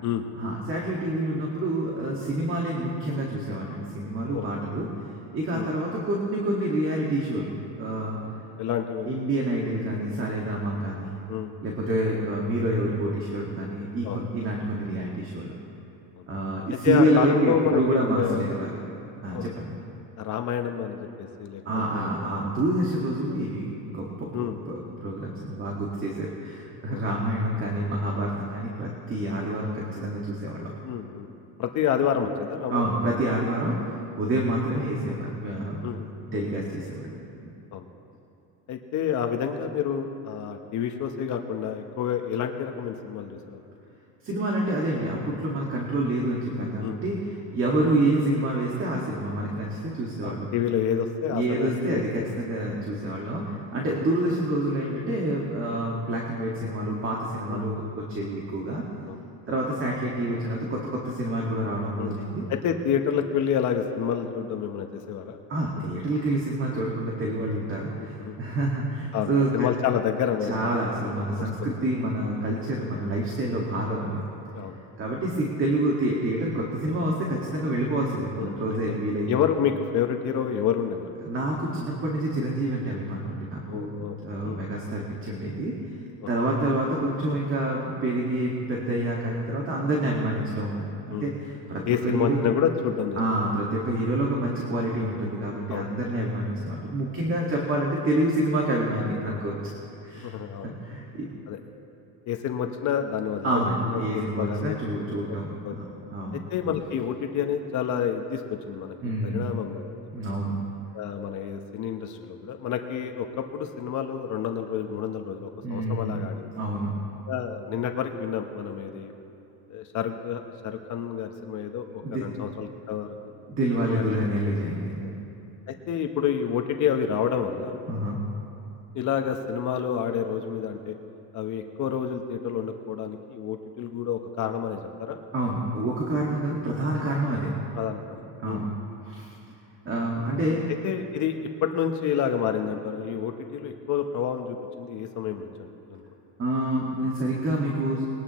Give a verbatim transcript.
హ్మ్. ఆ! శాటిలైట్ టీవీలో ఉన్నప్పుడు ఆహ్, సినిమాలే ముఖ్యంగా చూసేవాడిని. సినిమాలు, ఓకే. పాటలు. ఇక ఆ హ్మ్. తర్వాత కొన్ని కొన్ని రియాలిటీ షోలు. ఆహ్, ఎలాంటివి? 'ఇండియన్ ఐడల్' కానీ, 'సారేగామా' కానీ, హ్మ్. లేకపోతే ఆహ్, 'మీలో ఎవరు కోటీశ్వరుడు' కానీ, ఈ అవును. కొన్ని ఇలాంటి కొన్ని రియాలిటీ షోలు. ఓకే. ఆహ్, ఈ అయితే ఆ సీరియల్‌లో కాలంలో మనకు ప్రోగ్రామ్ ఆహ్, మాస్టరేవారు. ఆ! ఓకే. చెప్పండి. 'రామాయణం' అని చెప్పేసి ఆ! లేకపోతే ఆ! ఆ! దూరదర్శన్ రోజుల్లో ఇవి గొప్ప ప్రో హ్మ్. ప్రో ప్రోగ్రామ్స్ అండి. బాగా గుర్తు చేశారు. రామాయణం కానీ, మహాభారతం కానీ ప్రతి ఆదివారం ఖచ్చితంగా చూసేవాళ్ళం. హ్మ్. హ్మ్. ప్రతి ఆదివారం వచ్చేదా అవును. 'రామాయణం'? ప్రతి ఆదివారం ఉదయం మాత్రమే యేసేవారు. ఆహ్, హ్మ్. టెలికాస్ట్ చేసేవారు. అవును. అయితే ఆ విధంగా మీరు ఆహ్, టీవీ షోసే గాకుండా ఎక్కువగా ఎలాంటి రకమైన సినిమాలు జూసేవారు? సినిమాలంటే అదే అండి. అప్పట్లో మన కంట్రోల్ లేదు అని చెప్పాను హ్మ్. కాబట్టి, ఎవరు ఏ సినిమా వేస్తే ఆ సినిమా మనకి నచ్చితే అవును. చూసేవాళ్ళం. టీవీలో ఏదొస్తే ఆ ఏదొస్తే సమయానికి అది ఖచ్చితంగా చూసేవాళ్ళం. అంటే దూరదర్శన్ రోజుల్లో ఏంటంటే ఆహ్, బ్లాక్ అండ్ వైట్ సినిమాలు, పాత సినిమాలు హ్మ్. వచ్చేవి ఎక్కువగా. అవును. తర్వాత శాటిలైట్ టీవీ వచ్చిన తర్వాత కొత్త కొత్త సినిమాలు కూడా రావడం హ్మ్. మొదలైంది. అయితే థియేటర్‌లకి వెళ్లి అలాగే సినిమాలు చూడడం ఏమైనా చేసేవారా? ఆ! థియేటర్‌లకెళ్ళి సినిమాలు చూడకుండా తెలుగు వాళ్ళుంటారా? సో, అవును. క సినిమాలు చాలా దగ్గర మనకి చాలా అసలు మన సంస్కృతి, వస్తువుకి. మన కల్చర్, మన లైఫ్ స్టైల్‌లో భాగం అవి. అవును. కాబట్టి సి తెలుగు థి థియేటర్ కొత్త సినిమా వస్తే ఖచ్చితంగా వెళ్ళిపోవాల్సిందే హ్మ్. మొదటి రోజే వీలైతే. ఎవరు మీకు ఫేవరెట్ హీరో ఎవరుండేవారు? నాకు చిన్నప్పటి నుంచి 'చిరంజీవి' అంటే అభిమానం అండి. నాకు ఓహ్! ఓహ్! ఆహ్, హ్మ్. మెగాస్టార్ పిచ్చుండేది. ఓకే. తర్వాత తర్వాత కొంచెం ఇంకా పెరిగి పెద్దయ్యాక అయిన తర్వాత అందరిని అభిమానించడం. అంటే హ్మ్. ప్రతి ఏ ఒక్క సినిమా హీరో వచ్చినా గూడా చూడడం ఆ! జరిగింది. ప్రతి ఒక్క హీరోలో ఒక మంచి క్వాలిటీ ఉంటుంది కాబట్టి అవును. అందరిని అభిమానించేవాడిని. ముఖ్యంగా చెప్పాలంటే తెలుగు సినిమాకి అభిమాని అనుకోవచ్చు. అవును. ఈ అదే. ఏ సినిమొచ్చినా దాన్ని అవునండి. వదిలిపెట్టకుండా ఏ సినిమా వచ్చినా పుష్పగాని, చూ చూడడం. ఆ! 'గబ్బర్'. అవును. అయితే మనకి ఓటీటీ అనేది చాలా ఇది తీసుకొచ్చింది మనకి హ్మ్. పరిణామం జరుగుతుంది. అవును. ఆహ్, మన ఈ సినీ ఇండస్ట్రీలో గూడా. మనకి ఒకప్పుడు సినిమాలు రెండు వందల రోజులు, మూడు వందల రోజులు, ఒక సంవత్సరం హ్మ్. అలాగా ఆడేవి. అవును. ఆహ్, నిన్నటి వరకు విన్నాం మనం ఇది ఆహ్, 'షారుఖ్' గా 'షారుఖ్ ఖాన్' గారి సినిమా ఏదో ఒక ది రెండు సంవత్సరాల క్రితం వరకు 'దిల్‌వాలే రిలీజ్ అయింది. దుల్హనియా లే జాయేంగే.' అయితే ఇప్పుడు ఈ ఓటీటీ అవి రావడం వల్ల ఆహా! ఇలాగ సినిమాలు ఆడే రోజు మీద అంటే అవి ఎక్కువ రోజులు థియేటర్‌లో ఉండకపోవడానికి ఓటీటీలు గూడా ఒక కారణమనే జెప్తారా? అవును. ఒక కారణం కాదు, ప్రధాన కారణం అదే. ప్రధాన కారణం. హ్మ్. అవును. ఆహ్, అంటే అయితే ఇది ఎప్పటినుంచి ఇలాగ మారిందంటారు? ఈ ఓటీటీలో ఎక్కువగా ప్రభావం చూపించింది ఏ సమయం నుంచి అన్ అనుకుంటున్నారు? ఆహ్, నేను సరిగ్గా మీకు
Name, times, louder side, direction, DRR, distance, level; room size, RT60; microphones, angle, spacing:
voice 1, 0.4-4.9 5.3-7.5 7.8-8.2 9.1-11.2 11.6-15.5 16.3-18.8 19.2-19.7 21.7-30.7 32.7-35.9 36.3-37.5 44.2-50.4 51.3-58.8 59.5-62.5 65.5-69.7 70.5-74.2 75.0-79.3 81.2-85.8 86.3-92.4 93.2-99.6 100.0-100.4 100.6-101.3 103.4-106.4 109.0-109.4 110.1-110.6 115.6-116.2 116.6-116.9 122.0-122.3 123.4-125.1 127.9-128.2 135.3-137.5 138.4-138.7 139.0-139.3 139.9-140.7 146.4-148.1, right 1 dB, 35° right, -2 dB, 2.0 m, -28 dB
voice 2, 8.6-9.2 11.3-11.5 14.0-14.2 16.2-16.3 16.8-18.4 19.3-19.5 20.2-21.6 21.9-22.5 24.3-24.6 26.9-27.0 30.8-31.3 31.6-32.9 35.8-36.4 37.7-37.9 38.7-43.6 46.8-47.2 50.2-52.4 57.5-57.7 58.2-58.3 59.1-59.2 62.0-62.2 62.5-65.4 68.0-68.4 69.1-70.8 71.4-71.7 73.5-73.7 74.5-74.8 78.4-78.8 79.3-81.1 83.7-84.6 86.2-86.3 91.1-91.3 91.9-93.2 95.7-95.9 100.2-100.7 101.5-101.6 102.3-103.5 103.8-104.8 105.3-105.4 105.6-105.8 106.3-109.0 109.2-110.1 110.9-116.5 117.3-119.1 119.7-123.2 123.9-124.2 124.9-125.1 125.7-127.8 128.9-130.9 131.3-134.8 135.1-135.2 137.8-138.6 140.8-146.0, left 8 dB, 50° left, 5 dB, 1.1 m, -29 dB
21.0 x 18.5 x 3.1 m, 2.7 s
cardioid pair, 145°, 38 cm